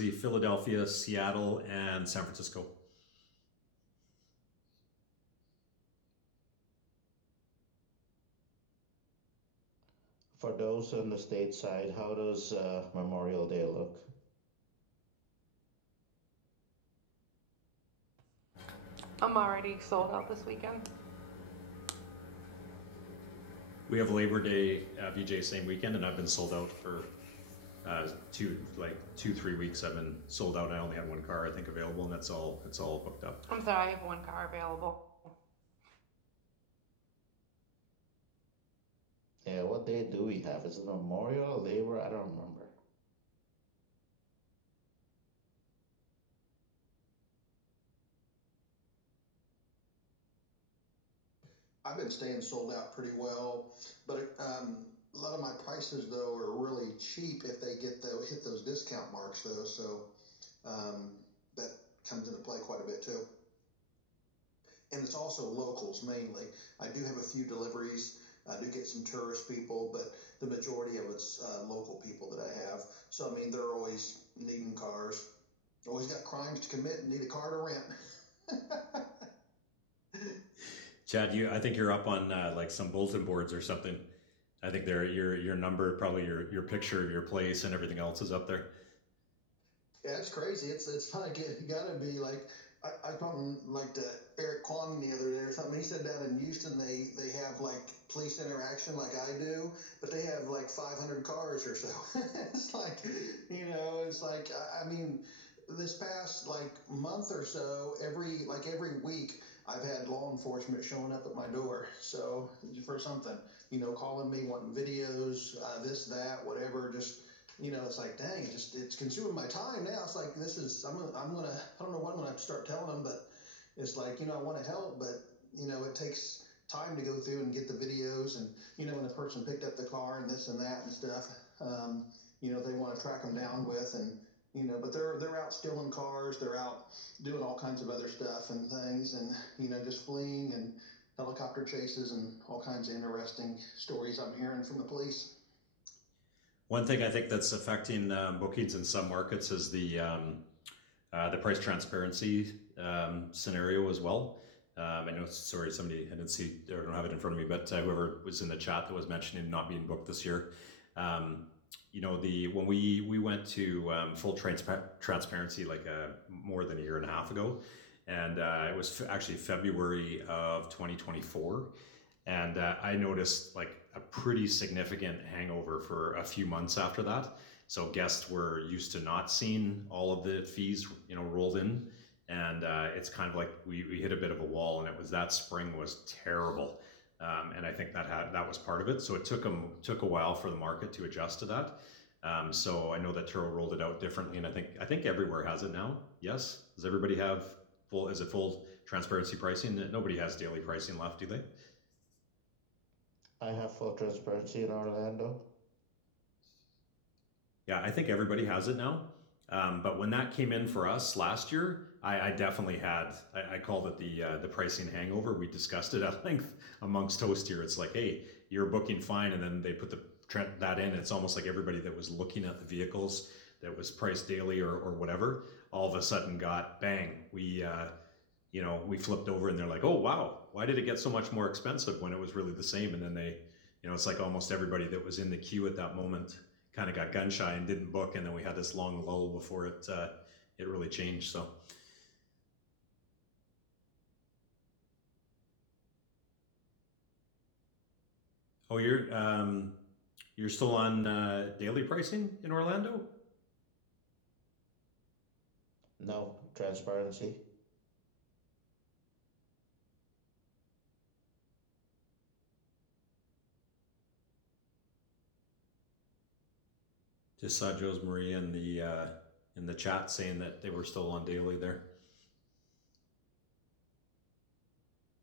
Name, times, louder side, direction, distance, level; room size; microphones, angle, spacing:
voice 1, 0.0-2.7 23.9-27.4 27.8-33.6 80.6-84.0 84.6-88.8 146.7-150.4 151.1-161.4 161.9-197.5 197.9-201.7 207.7-209.0 209.5-211.8 212.0-220.0 220.3-227.9 228.5-233.3 233.8-236.4 236.7-242.1 248.7-249.7 250.4-253.0 267.4-269.1 269.6-271.8, left 5 dB, 70° left, 1.1 m, -36 dB
voice 2, 10.4-14.0 39.4-42.7 203.4-205.4 256.0-257.4, right 4 dB, 60° right, 1.1 m, -37 dB
sound 1, 18.5-34.9, left 2 dB, 85° left, 1.9 m, -51 dB
voice 3, 19.0-20.8 33.5-35.0 35.2-35.3, right 9 dB, 80° right, 1.4 m, -35 dB
voice 4, 51.8-61.2 61.5-61.7 62.0-63.2 64.6-75.2 75.8-79.3 80.1-80.4 89.9-97.8 98.1-125.2 125.5-134.1 134.5-145.4, equal, 5° left, 0.4 m, -40 dB
11.0 x 4.0 x 2.6 m
omnidirectional pair, 2.3 m